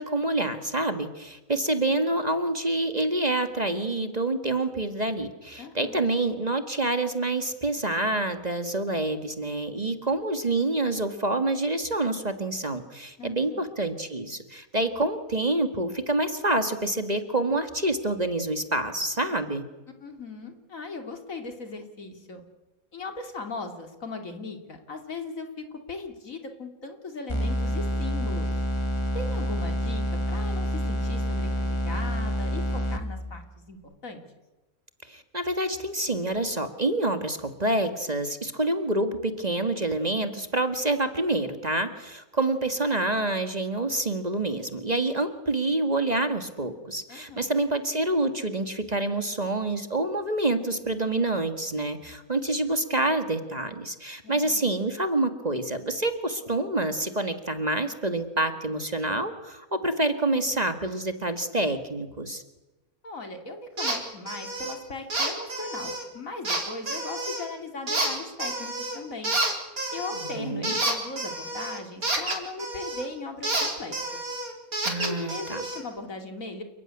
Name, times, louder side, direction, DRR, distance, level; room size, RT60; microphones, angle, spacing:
voice 1, 0.0-19.6 35.0-62.4 70.3-70.7 74.8-75.6, right 2 dB, 30° right, 8 dB, 1.7 m, -27 dB
voice 2, 5.6-6.0 13.2-13.6 20.0-22.4 22.9-28.5 29.1-33.8 34.0-34.2 47.1-47.5 54.2-54.6 63.0-69.3 69.9-74.2 75.0-76.6, left 3 dB, 65° left, 5 dB, 3.1 m, -38 dB
sound 1, 27.3-33.3, left 1 dB, 20° left, 1.7 m, -28 dB
sound 2, 63.8-64.0 64.3-64.7 65.1-66.0 66.4-67.4 67.9-69.0 69.2-73.1 73.4-75.8, right 2 dB, 80° right, 4.8 m, -29 dB
29.0 x 14.5 x 9.9 m, 1.1 s
omnidirectional pair, 1.5 m